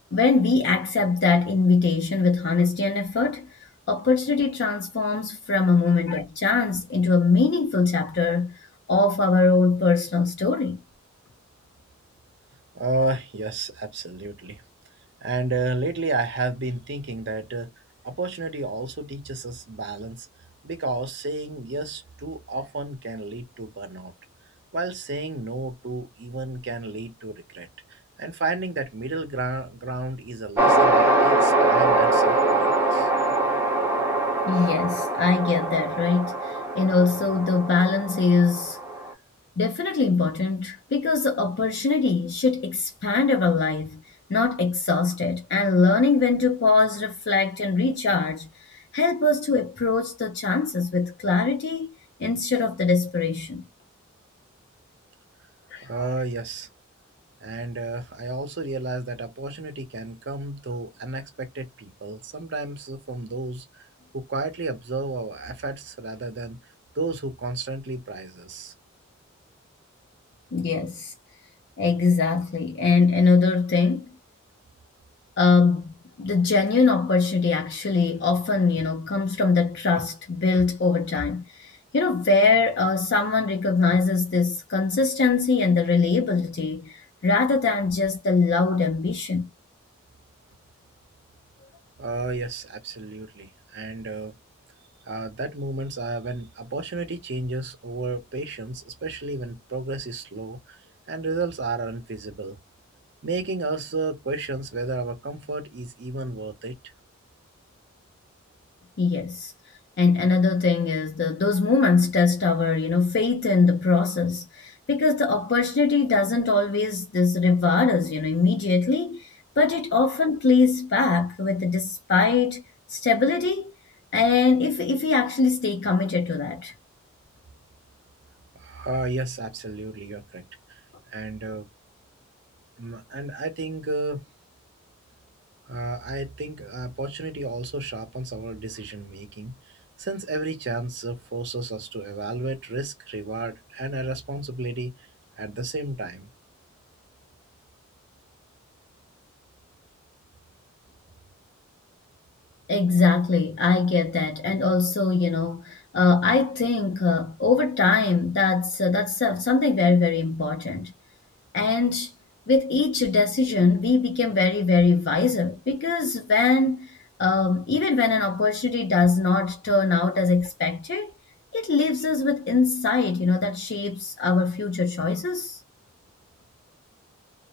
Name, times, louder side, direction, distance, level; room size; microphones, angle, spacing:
voice 1, 0.1-3.5 3.9-10.8 34.5-38.8 39.6-44.0 44.3-51.9 52.2-53.6 55.7-56.1 70.5-71.1 71.8-74.1 75.4-89.5 109.0-109.5 110.0-122.6 122.9-123.7 124.1-126.7 152.7-160.9 161.5-162.1 162.5-171.1 171.5-175.6, left 4 dB, 55° left, 0.4 m, -22 dB
voice 2, 12.7-14.6 15.2-17.7 18.0-20.3 20.6-24.1 24.7-33.1 55.8-56.7 57.4-63.7 64.1-66.6 67.0-68.7 92.0-94.3 95.0-100.8 101.1-102.6 103.2-106.7 128.6-130.4 131.1-131.6 132.8-134.3 135.7-139.5 140.0-144.9 145.4-146.3, right 3 dB, 55° right, 0.7 m, -31 dB
sound 1, 30.6-39.1, right 2 dB, 10° right, 0.6 m, -22 dB
2.4 x 2.0 x 2.7 m
head